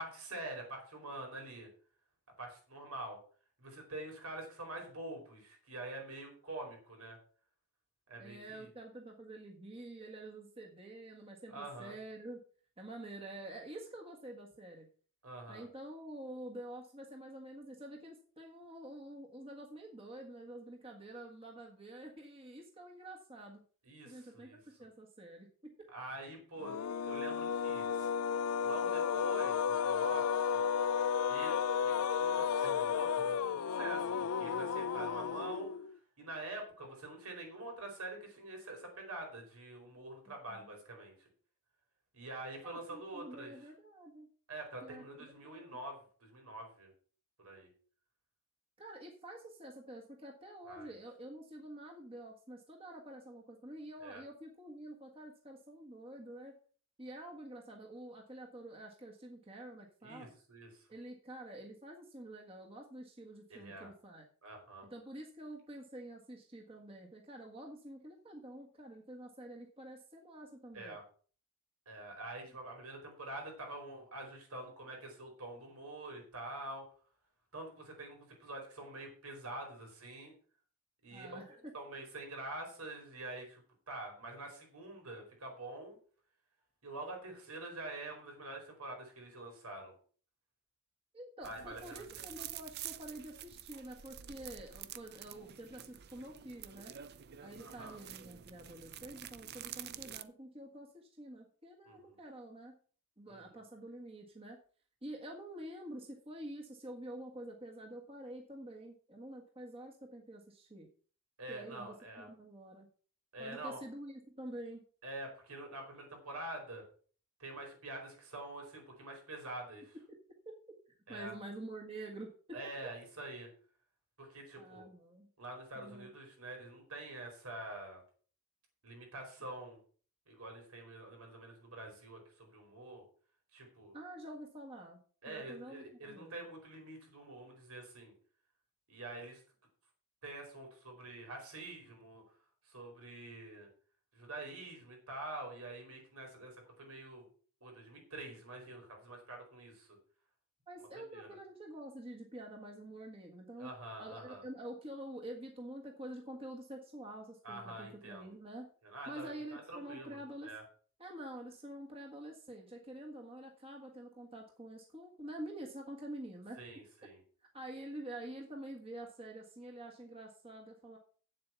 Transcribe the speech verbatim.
parte séria, a parte humana ali, a parte normal. E você tem os caras que são mais bobos, que aí é meio cômico, né? É meio É, o que... cara tenta fazer ele rir, ele às vezes cedendo, mas sempre Aham, sério. É maneiro. É, é isso que eu gostei da série. Aí, aham. então o The Office vai ser mais ou menos isso. Você vê que eles têm um- um- uns negócios meio doidos, né? Umas brincadeiras nada a ver. E isso que é o engraçado. Gente, eu Isso, tenho que assistir isso. essa série. Aí, pô, eu lembro que logo depois do The Office, ele ficou fazendo muito sucesso, porque eles acertaram a mão. E na época você não tinha nenhuma outra série que tinha essa essa pegada de humor no trabalho, basicamente. E aí foi lançando É outras. verdade. É, porque ela Pior terminou em que é dois mil e verdade. nove, dois mil e nove, por aí. Cara, e faz sucesso até hoje, porque até hoje Faz. eu, eu não sigo nada do The Office, mas toda hora aparece alguma coisa pra mim e eu, e É. eu fico rindo, falo, cara, esses caras são doidos, né? E é algo engraçado. O, aquele ator, acho que é o Steve Carell, né, que fala, Isso, isso. ele, cara, ele faz um filme legal, eu gosto do estilo de Ele filme que ele é. faz. Aham. Então por isso que eu pensei em assistir também. Falei, cara, eu gosto do filme que ele faz, então, cara, ele fez uma série ali que parece ser massa também. É. É, aí, tipo, a primeira temporada estavam ajustando como é que ia ser o tom do humor e tal. Tanto que você tem alguns episódios que são meio pesados, assim, e outros que Ah, são meio sem graças, e aí, tipo, tá. Mas na segunda fica bom, e logo a terceira já é uma das melhores temporadas que eles lançaram. então, Aí foi vale a por pena isso ver. também que eu acho que eu parei de assistir, né? Porque eu, eu sempre assisto com meu filho, né? Aí ele tá Aham. ali entre adolescente, então eu tô tendo cuidado com o que eu tô assistindo, né? Porque né, eu não Uhum. quero, né? ba- Uhum. Passar do limite, né? E eu não lembro se foi isso, se eu vi alguma coisa pesada, eu parei também. Eu não lembro, faz horas que eu tentei assistir. E É, aí não, você é. falando agora. É, Pode ter não. sido isso também. É, porque na primeira temporada tem umas piadas que são, assim, um pouquinho mais pesadas. Mais, É. mais humor negro. É, isso aí. Porque, Ah, tipo, não. lá nos Estados Hum. Unidos, né, eles não têm essa limitação igual eles têm mais ou menos no Brasil aqui sobre o humor. Tipo, Ah, já ouvi falar. Pior é, que eu já ouvi eles, eles falar. não têm muito limite do humor, vamos dizer assim. E aí eles têm assuntos sobre racismo, sobre judaísmo e tal. E aí meio que nessa, nessa época foi meio, pô, dois mil e três, imagina, os caras fazendo mais piada com isso. Mas Uma eu e meu filho, a doideira. gente gosta de, de piada mais humor negro. Então, Aham, agora, aham, eu- eu- o que eu evito muito é coisa de conteúdo sexual, essas coisas, né? aham, Porque também, entendo. né? Ah, Mas aí então, então ele é se tornou um tranquilo. pré-adolescente. É. É, não, ele se tornou um pré-adolescente. Aí, querendo ou não, ele acaba tendo contato com isso, com, né? Menino, sabe como que é menino, né? Sim, sim. Aí ele, aí ele também vê a série assim, ele acha engraçado, e fala.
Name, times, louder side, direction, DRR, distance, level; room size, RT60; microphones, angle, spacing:
voice 1, 0.0-1.7 2.4-3.2 3.6-7.2 8.1-8.7 11.5-11.9 15.2-15.7 23.8-24.6 25.9-28.1 28.6-30.6 31.3-41.3 42.1-43.7 44.5-46.9 47.4-47.7 50.6-50.9 54.0-54.2 60.0-60.9 63.5-63.9 64.4-64.9 70.7-71.0 71.9-76.9 77.5-80.3 81.0-81.4 81.7-86.0 86.8-89.9 91.4-92.0 97.6-98.0 101.9-102.2 103.3-103.6 111.4-112.3 113.3-113.8 115.0-116.8 117.4-120.0 121.1-121.3 122.5-123.5 124.2-124.9 125.4-128.0 128.8-129.8 130.3-133.0 133.5-133.9 135.2-138.1 138.9-139.4 140.2-142.2 142.6-143.7 144.1-147.2 147.6-149.9 150.9-151.4 153.6-154.4 157.4-158.3 158.8-160.6 166.6-167.2, right 2 dB, 85° right, 2 dB, 4.7 m, -46 dB
voice 2, 8.2-12.4 12.8-14.9 15.5-23.6 24.0-25.9 40.3-40.7 42.6-44.3 44.8-45.8 48.8-56.5 57.0-60.3 60.9-64.3 64.9-71.0 81.1-81.7 91.1-96.9 97.4-102.7 103.2-104.6 105.0-110.9 111.5-112.9 113.4-114.8 121.1-122.6 124.6-125.3 125.7-126.1 133.9-135.0 135.3-136.4 150.7-153.7 154.0-158.7 159.1-160.5 161.0-166.6 167.5-171.0, right 1 dB, 25° right, 1 dB, 1.6 m, -48 dB
sound 1, 26.6-36.0, left 7 dB, 85° left, 0.5 m, -33 dB
sound 2, 91.4-100.2, right 10 dB, 45° right, 0.6 m, -48 dB
8.8 x 7.6 x 5.8 m, 0.42 s
head